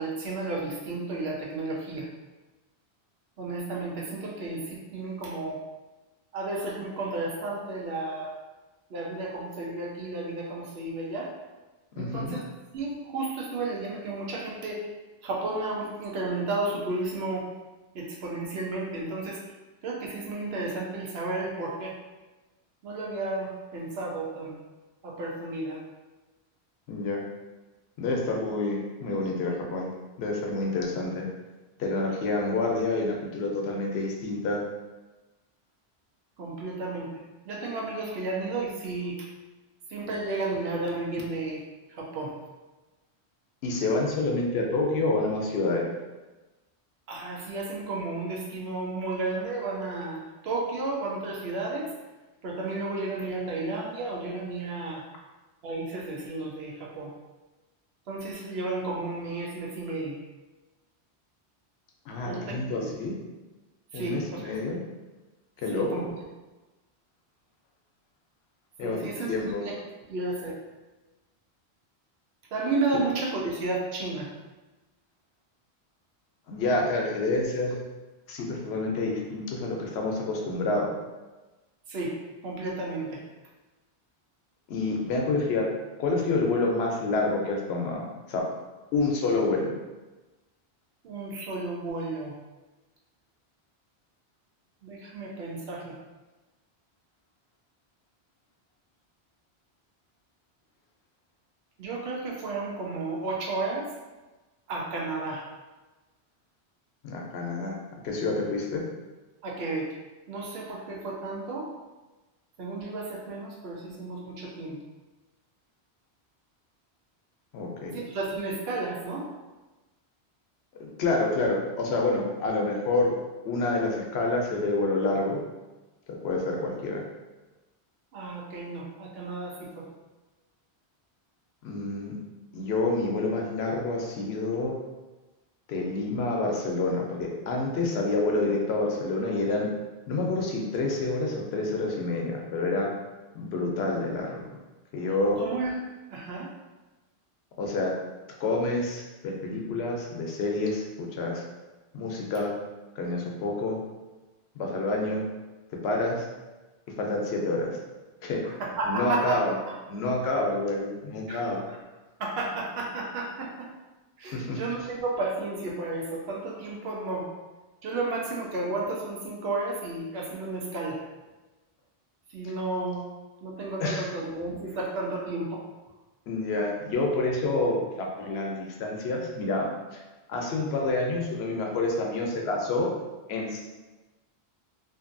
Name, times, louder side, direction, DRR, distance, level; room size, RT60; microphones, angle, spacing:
voice 1, 0.0-2.1 3.4-5.6 6.3-8.3 8.9-11.3 12.0-12.4 12.7-14.8 15.2-17.4 17.9-19.4 19.8-21.9 22.8-24.6 25.0-25.8 36.4-37.1 37.4-39.3 39.9-41.6 41.9-42.3 47.1-51.9 52.4-55.0 55.6-57.1 58.1-60.2 62.2-63.1 63.9-64.5 65.7-66.1 68.8-69.8 70.1-70.5 72.5-74.3 81.9-82.1 82.4-83.2 91.0-92.3 94.8-95.9 101.8-103.9 104.7-105.4 109.4-109.9 110.3-111.7 112.6-114.8 117.9-119.2 128.1-129.9 145.4-145.8 146.1-146.5 158.6-159.4 159.7-159.8 161.3-161.4 161.7-161.8 162.2-163.7 164.2-167.3 167.8-171.0 172.3-173.1 173.4-175.6, right 2 dB, 70° right, -2 dB, 0.8 m, -32 dB
voice 2, 12.0-12.3 26.9-27.2 28.0-29.9 30.2-31.3 31.8-34.6 43.6-45.9 62.1-63.1 63.9-64.8 65.6-66.1 68.8-69.6 76.5-77.8 78.3-80.9 84.7-85.7 86.0-88.5 88.9-89.7 107.0-107.7 108.0-108.8 117.5-118.0 120.8-123.1 123.4-125.4 126.1-127.0 131.6-132.1 132.5-134.7 135.7-139.7 140.1-142.9 143.3-144.5 144.9-145.4 147.6-147.9 148.4-151.4 151.9-152.5 153.0-153.8 154.6-155.3 155.7-156.3 157.0-157.8 158.2-158.5 158.9-159.5 159.9-161.6 164.3-164.6 173.8-174.1 176.3-180.0 180.3-182.9 183.3-183.6, left 2 dB, 75° left, 0 dB, 0.8 m, -28 dB
2.6 x 2.5 x 2.5 m, 1.2 s
omnidirectional pair, 1.1 m